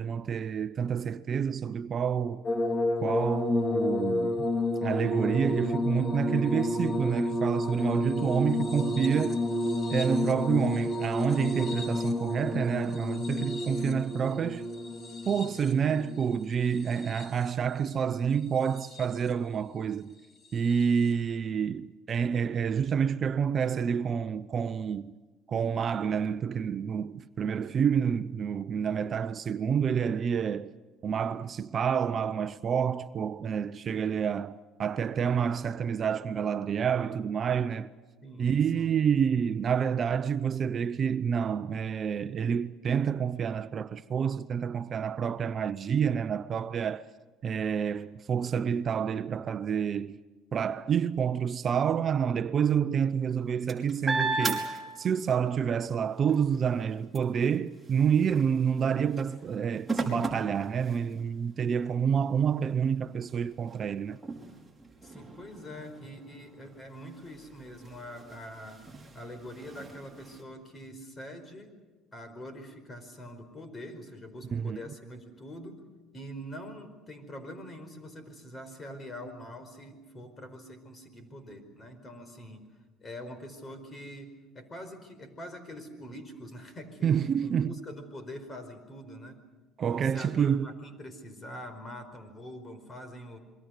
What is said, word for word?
não ter tanta certeza sobre qual, qual alegoria. Eu fico muito naquele versículo, né, que fala sobre o maldito homem que confia é, no próprio homem, aonde a interpretação correta é, né, maldito aquele que confia nas próprias forças, né, tipo, de é, achar que sozinho pode fazer alguma coisa. E é, é, é justamente o que acontece ali com, com, com o mago, né? No, no primeiro filme, no, no, na metade do segundo, ele ali é o mago principal, o mago mais forte, pô, é, chega ali a, a ter até uma certa amizade com Galadriel e tudo mais, né? Sim, sim. E, na verdade, você vê que, não, é, ele tenta confiar nas próprias forças, tenta confiar na própria magia, né? Na própria é, força vital dele para fazer para ir contra o Sauron. Ah, não, depois eu tento resolver isso aqui, sendo que se o Sauron tivesse lá todos os anéis do poder, não ia, não, não daria para é, se batalhar, né? Não, não teria como uma, uma única pessoa ir contra ele, né? Sim, pois é, e, e é, é muito isso mesmo, a, a alegoria daquela pessoa que cede à glorificação do poder, ou seja, busca o poder Uhum. acima de tudo, e não tem problema nenhum se você precisar se aliar ao mal, se for para você conseguir poder, né? Então, assim, é uma pessoa que é quase que é quase aqueles políticos, né, que em busca do poder fazem tudo, né? Qualquer Se tipo. aliam a quem precisar, matam, roubam, fazem o,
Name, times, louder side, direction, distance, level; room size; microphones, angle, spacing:
voice 1, 0.0-2.4 3.0-4.5 4.8-9.4 9.9-14.7 15.2-20.2 20.5-25.1 25.5-30.7 31.0-37.9 38.4-47.1 47.4-50.2 50.5-64.2 74.4-74.8 87.0-87.7 89.8-90.7, right 7 dB, 40° right, 0.7 m, -28 dB
sound 1, 2.4-17.7 18.6-19.3 20.7-20.8, left 2 dB, 45° left, 2.9 m, -30 dB
voice 2, 38.2-38.9 65.0-68.8 69.1-71.7 72.1-75.8 76.1-82.6 83.0-89.4 89.9-93.4, equal, 30° left, 4.9 m, -44 dB
sound 2, 53.1-55.5 55.9-61.4 62.0-62.1 62.5-70.4, right 3 dB, 5° right, 5.3 m, -38 dB
27.5 x 23.0 x 6.7 m
supercardioid pair, 100°, 0 cm